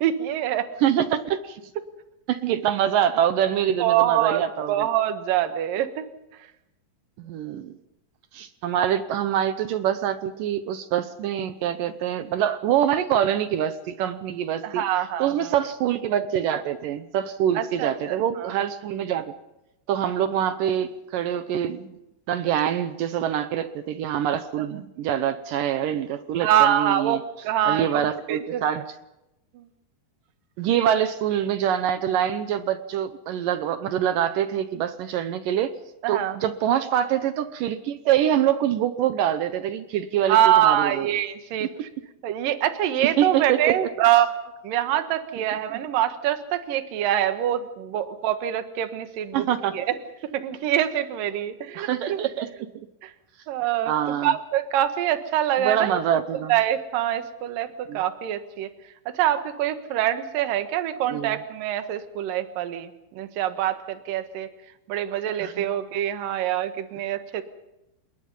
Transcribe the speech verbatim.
ये है। कितना मजा आता हो गर्मी के दिन में, तो मजा ही आता बहुत होगा। बहुत ज्यादा। हम्म। हमारे हमारी तो जो बस आती थी, उस बस में क्या कहते हैं, मतलब वो हमारी कॉलोनी की बस थी, कंपनी की बस थी। हाँ हाँ तो उसमें हाँ। सब स्कूल के बच्चे जाते थे, सब स्कूल्स के अच्छा जाते अच्छा थे, वो हाँ। हर स्कूल में जाते थे। तो हम लोग वहां पे खड़े होके गैंग जैसा बना के रखते थे कि हाँ हमारा स्कूल ज्यादा अच्छा है और इनका स्कूल अच्छा हाँ हाँ नहीं वो। है। और हाँ ये वाला स्कूल के कंपटीशन। साथ, ये वाले स्कूल में जाना है, तो लाइन जब बच्चों लग मतलब लगाते थे कि बस में चढ़ने के लिए, तो हाँ जब पहुंच पाते थे तो खिड़की से ही हम लोग कुछ बुक वुक डाल देते थे कि खिड़की वाली सीट हमारी हाँ होगी। ये सीट। ये अच्छा ये तो मैंने अ, यहाँ तक किया है, मैंने मास्टर्स तक ये किया है, वो कॉपी रख के अपनी सीट बुक की है कि ये सीट मेरी है। हाँ, तो हाँ, का, काफी अच्छा लगा बड़ा ना मजा आता स्कूल था। लाइफ। हाँ स्कूल लाइफ तो काफी अच्छी है। अच्छा आपके कोई फ्रेंड से है क्या अभी हम्म। कांटेक्ट में ऐसे स्कूल लाइफ वाली, जिनसे आप बात करके ऐसे बड़े मजे लेते हो कि हाँ यार कितने अच्छे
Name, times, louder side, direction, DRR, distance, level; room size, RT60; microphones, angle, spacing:
voice 1, 0.0-0.7 3.8-4.4 4.7-6.1 14.6-15.5 17.5-18.5 24.6-24.7 26.4-28.6 29.5-29.6 36.0-36.4 40.3-41.9 42.2-44.3 44.6-49.5 49.7-50.0 50.3-52.2 53.0-53.1 53.5-53.9 54.2-56.0 56.5-58.7 59.1-64.5 64.9-67.4, right 11 dB, 60° right, 9 dB, 2.7 m, -24 dB
voice 2, 0.8-1.6 2.3-4.9 7.2-7.8 8.3-14.8 15.2-19.3 19.9-22.0 22.3-27.2 27.6-28.8 30.6-35.7 36.1-40.4 40.6-41.1 43.2-43.8 49.3-49.7 51.8-52.7 53.9-54.3 55.6-56.5 57.9-58.0 61.1-61.4 65.4-65.7, right 10 dB, 80° right, 11 dB, 1.9 m, -25 dB
28.0 x 21.5 x 5.5 m, 0.92 s
omnidirectional pair, 5.1 m